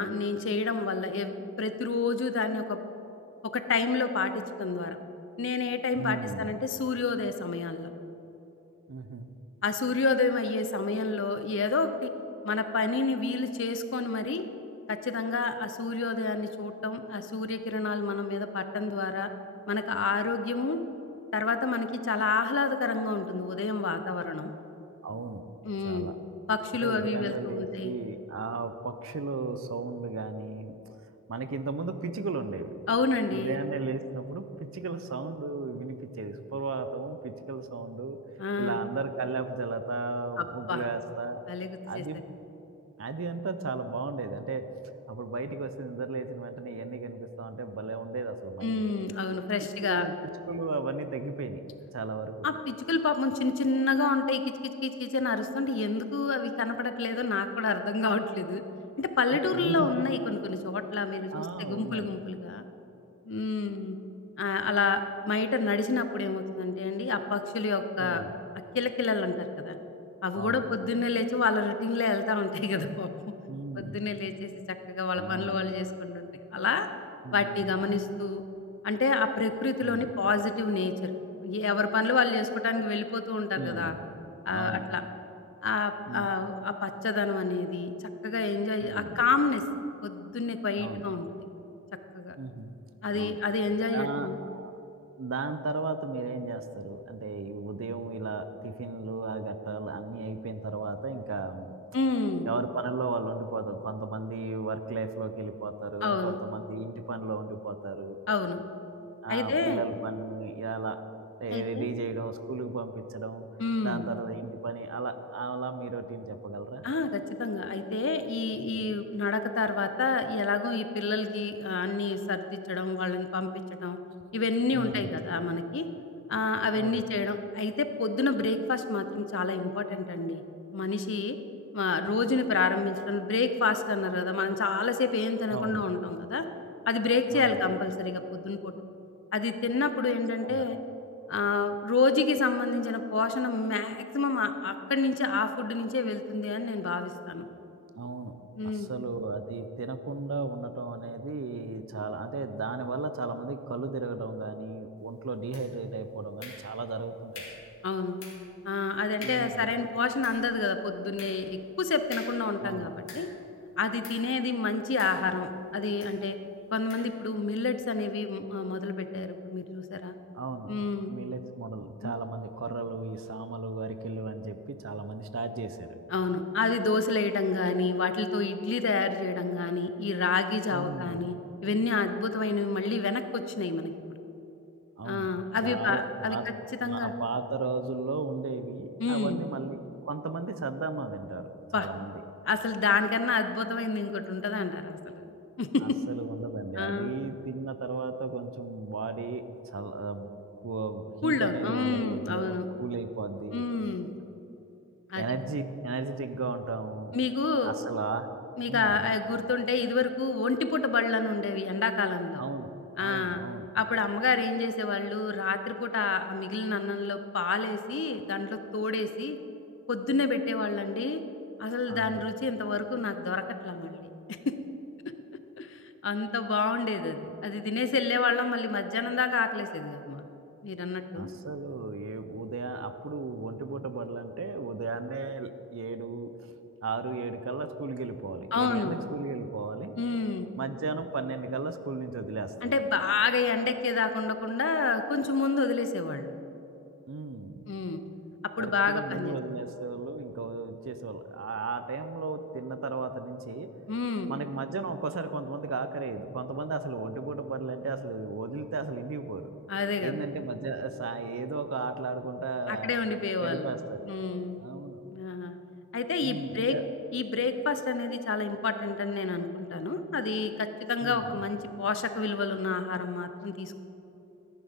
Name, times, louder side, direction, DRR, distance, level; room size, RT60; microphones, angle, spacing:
voice 1, 0.0-2.8 3.5-5.0 5.4-7.9 9.6-12.1 12.4-14.4 14.9-19.3 19.7-20.8 21.3-24.5 25.6-26.1 26.5-27.9 32.9-33.6 38.4-38.8 40.4-40.8 41.5-42.0 48.6-50.1 52.4-58.6 59.0-62.6 63.2-64.0 64.4-68.2 68.7-69.4 69.6-69.8 70.2-73.1 73.8-74.6 74.9-76.9 77.3-78.4 78.8-81.1 81.4-84.0 84.5-85.0 85.6-87.9 88.2-89.6 90.0-91.3 92.1-92.4 93.0-94.4 101.9-102.5 106.0-106.4 108.3-108.6 109.3-109.8 111.5-111.9 113.6-114.1 116.8-123.5 123.8-124.0 124.3-125.9 126.3-130.4 130.7-131.4 131.7-136.5 136.9-138.7 139.3-140.8 141.3-147.5 148.6-148.9 157.8-158.2 158.6-163.3 163.8-166.4 166.7-170.1 170.7-171.1 172.0-172.1 176.1-181.3 181.6-183.9 185.0-186.4 186.8-187.1 189.0-189.4 191.7-191.9 192.5-195.2 195.6-196.0 196.8-197.2 201.2-202.7 203.5-204.1 205.1-205.2 207.1-207.7 208.6-212.4 213.0-213.4 213.7-219.4 219.9-221.2 221.6-224.1 224.5-224.6 225.6-230.2 230.6-231.3 238.5-239.0 240.0-240.5 242.6-246.3 247.6-248.0 248.6-249.6 253.9-254.3 259.7-260.1 262.7-263.7 264.0-264.6 265.1-265.6 265.9-266.8 267.1-273.8, left 4 dB, 60° left, 10 dB, 0.6 m, -29 dB
voice 2, 5.9-6.5 8.9-9.3 25.0-25.5 25.8-26.2 26.7-30.7 31.3-32.8 33.3-34.5 34.7-38.2 38.6-41.4 41.9-42.2 43.0-44.7 45.1-49.0 49.8-51.6 51.9-52.5 59.5-60.0 61.3-62.1 68.0-68.4 70.4-70.7 73.5-74.1 75.1-75.5 77.2-77.7 79.8-80.1 83.6-84.1 84.5-84.8 86.0-86.3 88.8-89.2 90.8-91.0 92.4-92.7 93.1-93.4 93.9-94.8 95.2-101.8 102.5-108.2 109.2-111.0 111.4-113.5 113.8-116.8 118.5-118.9 124.7-125.1 126.8-127.0 135.5-135.8 137.3-137.6 140.4-140.7 147.9-148.3 148.6-157.5 159.2-159.7 162.6-162.9 170.3-170.7 171.1-176.0 180.7-181.2 185.0-185.3 185.6-186.4 186.8-189.8 190.0-192.2 195.8-200.3 200.6-203.6 205.2-207.2 207.6-208.3 208.6-209.0 212.4-212.7 213.0-213.7 221.9-222.2 231.1-236.6 236.8-240.0 240.6-242.7 247.1-247.7 248.6-253.7 254.3-259.5 260.0-262.9 263.4-264.1 264.6-265.0 266.2-266.8 271.0-271.4, right 3 dB, 75° right, 11 dB, 0.6 m, -35 dB
sound 1, 155.5-155.9 156.4-157.0 157.3-157.7 158.2-158.6 158.9-159.0 159.2-159.6 160.0-163.5 164.0-164.3 165.0-165.6 166.0-166.2 166.9-167.2, left 4 dB, 90° left, 2.1 m, -46 dB
13.5 x 10.5 x 3.5 m, 2.9 s
head